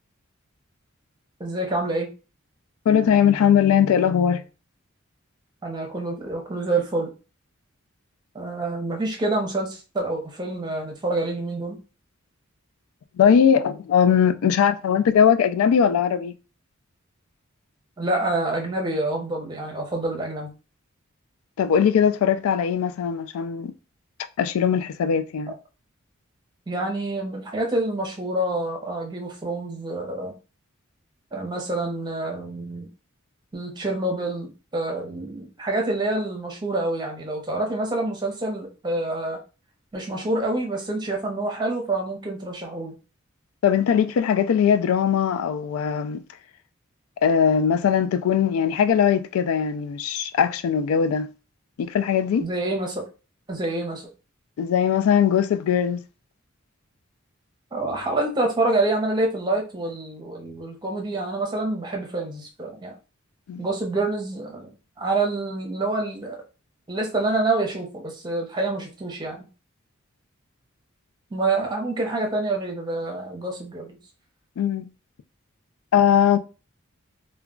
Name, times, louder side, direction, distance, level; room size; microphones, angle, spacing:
voice 1, 1.4-2.1 5.6-7.1 8.3-11.8 18.0-20.5 26.7-30.3 31.3-32.9 33.5-39.4 39.9-42.9 52.4-53.1 53.5-54.0 57.7-62.9 63.6-64.7 65.0-66.4 66.9-69.4 71.3-74.0, right 2 dB, 20° right, 0.7 m, -27 dB
voice 2, 2.9-4.4 13.2-16.3 21.6-23.7 24.4-25.5 43.6-46.2 47.2-51.3 51.8-52.5 54.6-56.0 63.5-63.7 74.6-74.9 75.9-76.4, left 8 dB, 85° left, 0.3 m, -20 dB
2.2 x 2.2 x 3.6 m
head